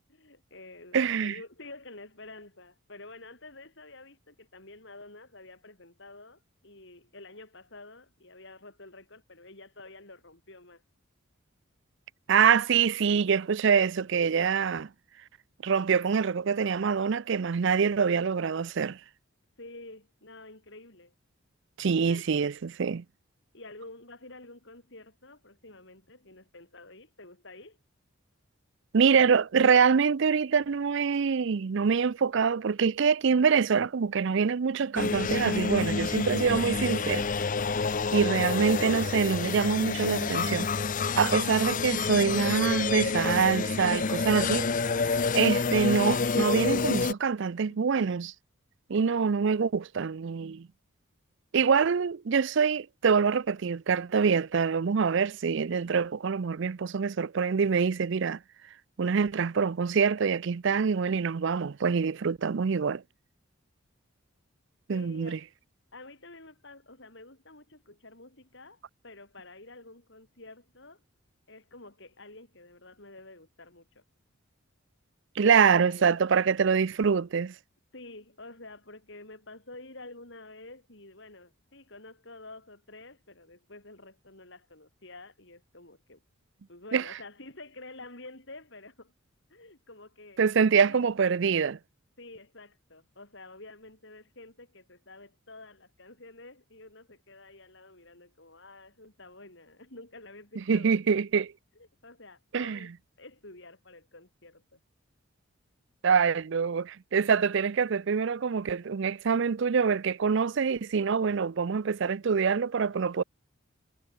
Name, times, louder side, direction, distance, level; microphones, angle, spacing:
voice 1, 0.0-10.8 19.6-21.1 22.0-22.2 23.5-27.8 47.7-48.1 64.9-65.4 65.9-71.0 71.5-74.0 75.4-76.1 77.9-86.2 86.7-89.1 89.5-90.4 90.8-91.1 92.2-101.1 101.8-102.9 103.2-104.8, left 2 dB, 60° left, 6.9 m, -49 dB
voice 2, 0.9-1.4 12.3-14.9 15.6-19.0 21.8-23.0 28.9-37.2 38.1-40.7 41.2-44.7 45.0-48.3 48.9-50.7 51.5-58.4 59.0-63.0 64.9-65.4 75.4-77.5 86.9-87.0 90.4-91.8 100.7-101.5 102.5-102.8 106.0-113.2, right 6 dB, 60° right, 0.5 m, -25 dB
sound 1, 34.9-47.1, left 4 dB, 40° left, 0.6 m, -28 dB
head